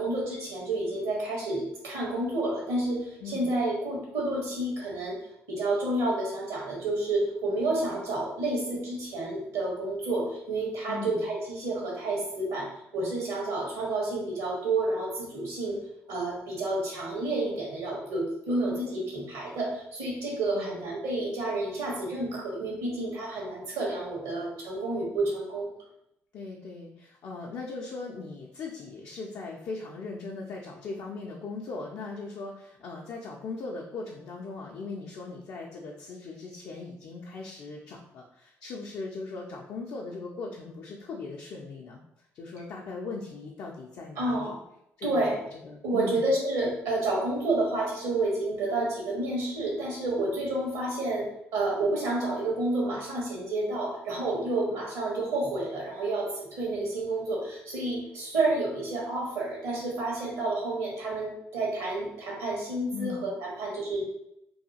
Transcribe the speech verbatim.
工作之前就已经在开始看工作了，但是现嗯。在过过渡期可能比较重要的想讲的就是，我没有想找类似之前的工作，因为它就嗯。太机械和太死板。我是想找创造性比较多，然后自主性，呃，比较强烈一点的，要有拥有自己品牌的。所以这个很难被家人一下子认可，因为毕竟它很难测量我的成功与不成功。对对，呃，那就是说你自己是在非常认真地在找这方面的工作，那就是说，呃，在找工作的过程当中啊，因为你说你在这个辞职之前已经开始找了，是不是就是说找工作的这个过程不是特别地顺利呢？就是说大概问题到底在哪里？哦，这对，个这个我觉嗯。得是，呃，找工作的话，其实我已经得到几个面试，但是我最终发现，呃，我不想找一个工作马上衔接到，然后又马上就后悔了，然后又要辞退那个新工作。所以虽然有一些 offer，但是发现到了后面他们在谈谈判薪资嗯。和谈判就是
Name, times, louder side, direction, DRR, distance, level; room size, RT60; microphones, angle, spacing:
voice 1, 0.0-5.2 5.5-15.8 16.1-25.7 44.2-44.6 45.0-45.4 45.8-64.1, right 2 dB, 75° right, -3 dB, 1.1 m, -30 dB
voice 2, 10.9-11.3 20.5-20.8 26.3-42.0 42.3-44.6 45.0-45.4 45.6-46.2 62.9-63.3, left 3 dB, 60° left, -1 dB, 0.4 m, -39 dB
2.6 x 2.4 x 2.7 m, 0.80 s
hypercardioid pair, 50°, 7 cm